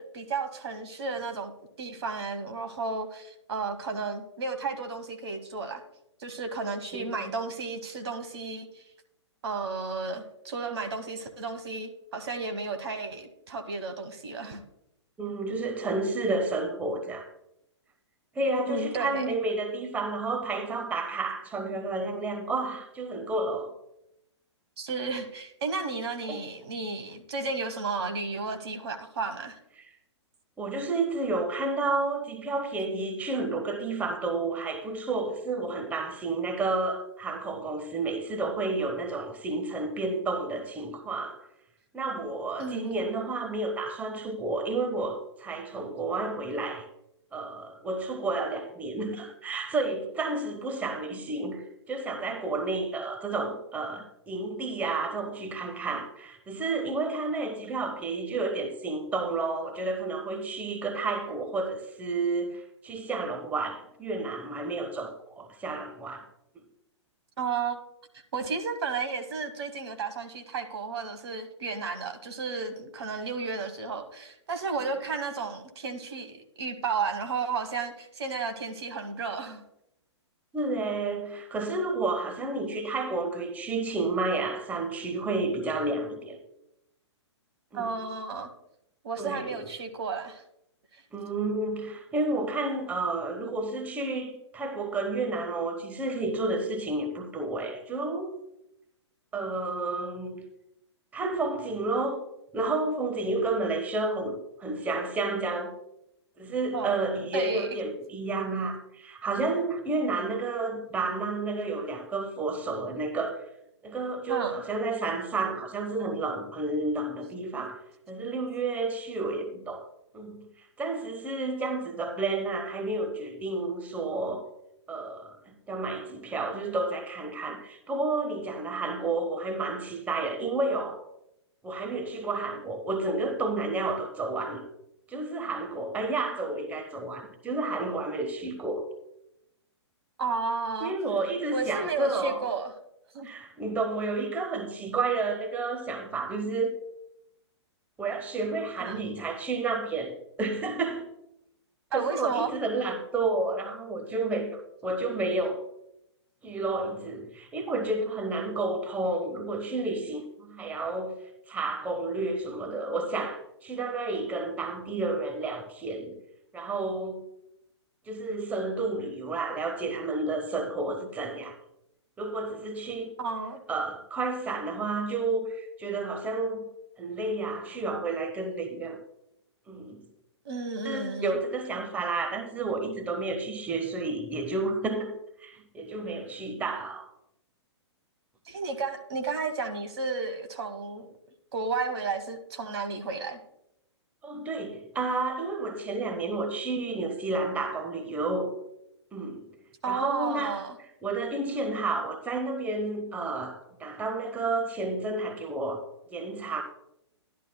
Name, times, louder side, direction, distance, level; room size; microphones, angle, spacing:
voice 1, 0.0-1.5 1.8-5.8 6.2-8.8 9.4-14.6 18.6-19.3 24.8-29.6 42.6-43.0 67.4-67.8 68.3-79.6 87.7-88.5 89.0-90.4 106.7-106.9 107.3-107.8 114.3-114.6 140.2-140.9 141.5-142.7 143.1-143.3 148.8-149.0 151.9-152.5 173.2-173.6 180.4-181.3 188.4-191.1 191.5-193.4 199.8-200.7, right 4 dB, 60° right, 1.2 m, -33 dB
voice 2, 15.2-17.3 18.3-23.7 26.3-26.4 29.8-29.9 30.6-41.4 41.9-46.8 47.3-66.3 80.5-86.4 87.7-87.9 89.2-89.6 91.1-98.3 99.3-100.4 101.1-102.2 102.5-105.7 106.4-113.4 113.8-117.8 118.1-119.9 120.1-120.5 120.8-124.5 124.9-131.0 131.6-134.6 135.1-138.9 140.8-142.4 143.2-146.7 148.0-151.1 151.9-155.6 156.4-166.2 166.5-167.3 168.1-171.6 172.2-173.1 173.7-176.7 177.0-179.0 179.7-180.0 180.8-187.1 194.2-198.6 199.1-199.5 199.9-200.6 201.0-205.8 206.1-206.6, right 3 dB, 10° right, 0.8 m, -31 dB
13.0 x 11.0 x 2.2 m
figure-of-eight pair, 120°, 15 cm